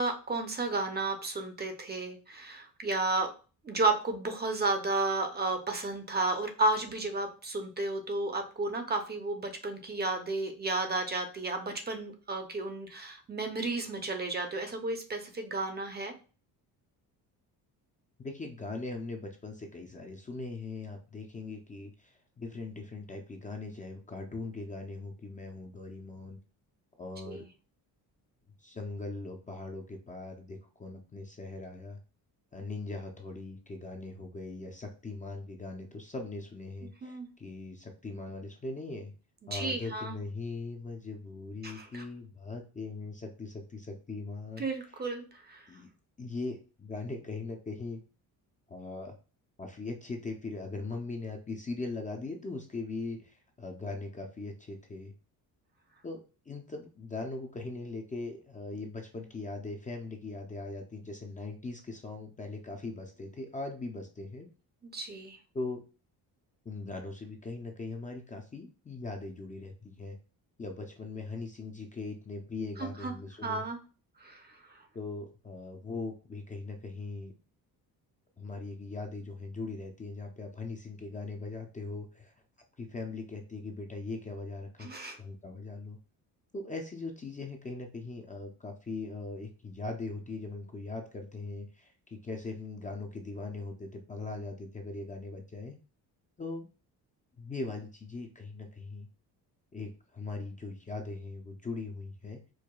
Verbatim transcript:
कौन-सा गाना आप सुनते थे या जो आपको बहुत ज़्यादा अ, पसंद था और आज भी जब आप सुनते हो तो आपको ना काफ़ी वो बचपन की यादें याद आ जाती है, आप बचपन अ, के उन मेमोरीज़ में चले जाते हो, ऐसा कोई स्पेसिफ़िक गाना है? देखिए, गाने हमने बचपन से कई सारे सुने हैं। आप देखेंगे कि डिफ़रेंट डिफ़रेंट टाइप के गाने, चाहे वो कार्टून के गाने हों कि मैं हूँ डोरेमोन और जी, जंगल और पहाड़ों के पार, देखो कौन अपने शहर आया, अ, निंजा हथौड़ी के गाने हो गए या शक्तिमान के गाने तो सबने सुने हैं हुँ। कि शक्तिमान वाले सुने नहीं है? जी, आदत हाँ, नहीं मजबूरी की बातें हैं, शक्ति शक्ति शक्तिमान। बिल्कुल। य ये गाने कहीं न कहीं अ, काफ़ी अच्छे थे। फिर अगर मम्मी ने आपकी सीरियल लगा दिए तो उसके भी अ, गाने काफ़ी अच्छे थे। तो इन सब गानों को कहीं न लेके अ, ये बचपन की यादें, फैमिली की यादें आ जाती हैं। जैसे नाइंटीज़ के सॉन्ग पहले काफ़ी बजते थे, आज भी बजते हैं। जी। तो इन गानों से भी कहीं न कहीं हमारी काफ़ी यादें जुड़ी रहती हैं। या बचपन में हनी सिंह जी के इतने प्रिय हाँ, गाने हाँ, हमने सुने, हाँ। तो अ, वो भी कहीं न कहीं हमारी एक यादें जो हैं जुड़ी रहती हैं, जहाँ पे आप हनी सिंह के गाने बजाते हो, आपकी फैमिली कहती है कि बेटा ये क्या बजा रखा है, कुछ ढंग का बजा लो। तो ऐसी जो चीज़ें हैं कहीं न कहीं अ, काफ़ी अ, एक यादें होती है जब हम इनको याद करते हैं कि कैसे हम इन गानों के दीवाने होते थे, पगला जाते थे अगर ये गाने बज जाएँ। तो ये वाली चीज़ें कहीं न कहीं एक हमारी जो यादें हैं वो जुड़ी हुई हैं।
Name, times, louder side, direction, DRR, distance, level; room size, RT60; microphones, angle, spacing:
voice 1, 0.0-3.3 3.6-16.1 27.3-27.5 37.0-37.3 39.5-40.1 41.6-42.0 44.6-45.6 64.9-65.4 72.8-73.1 73.4-73.8 74.2-74.4 74.7-74.8 84.8-85.2, right 2 dB, 25° right, 5 dB, 0.6 m, -32 dB
voice 2, 18.2-26.4 27.0-27.4 28.6-32.0 32.5-39.1 39.5-45.0 45.7-45.9 46.2-48.0 48.7-49.1 49.6-55.1 56.0-56.2 56.5-64.5 65.5-65.8 66.7-70.2 70.6-73.6 74.9-77.3 78.4-82.3 82.8-84.9 85.2-86.0 86.5-95.8 96.4-96.7 97.4-99.1 99.7-102.4, left 3 dB, 20° left, 2 dB, 0.5 m, -40 dB
4.7 x 2.2 x 2.3 m, 0.34 s
cardioid pair, 100°, 39 cm